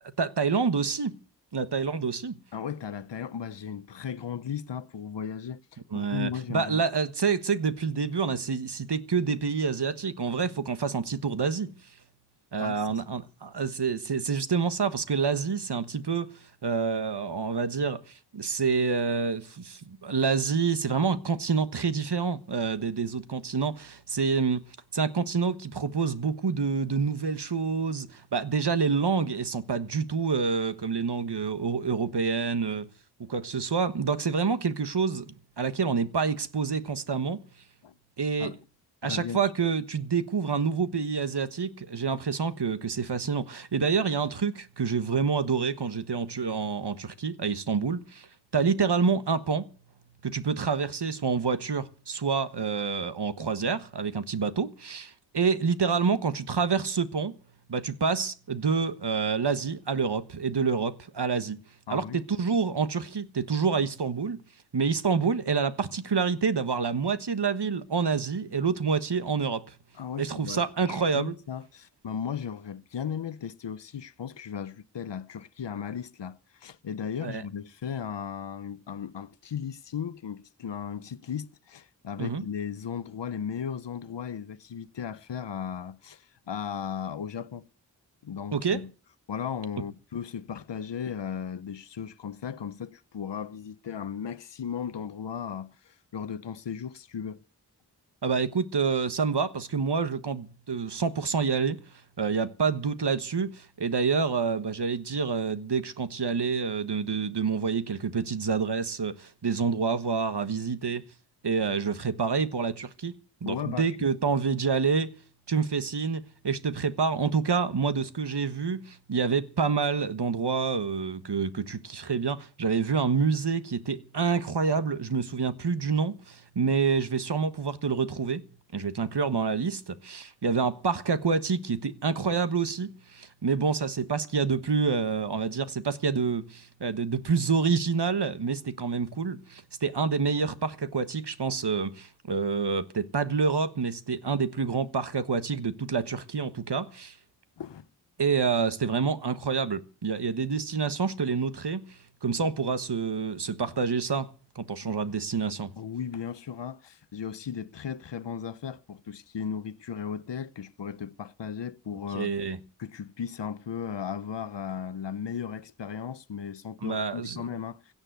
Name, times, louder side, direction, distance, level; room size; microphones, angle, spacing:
voice 1, 0.2-1.1 1.5-2.4 5.9-11.7 12.5-16.3 16.6-18.0 18.3-24.6 24.9-32.9 33.2-37.4 38.2-38.5 39.0-48.3 48.5-49.6 50.2-57.3 57.7-61.6 61.9-64.4 64.7-69.7 70.2-71.3 77.2-77.4 82.2-82.4 88.5-88.8 98.2-101.8 102.2-111.0 111.4-113.1 113.4-115.1 115.5-128.4 128.7-147.1 148.2-154.3 154.5-155.7 162.1-162.6 166.8-167.5, right 5 dB, 70° right, 1.4 m, -27 dB
voice 2, 2.5-6.8 12.6-13.0 37.8-37.9 38.4-38.6 39.0-39.4 61.9-62.2 70.0-87.7 88.2-88.9 89.3-97.4 113.4-114.0 147.6-147.8 154.8-154.9 155.8-162.3 162.8-167.9, left 7 dB, 85° left, 0.8 m, -36 dB
17.0 x 8.8 x 9.3 m
wide cardioid pair, 55°, 42 cm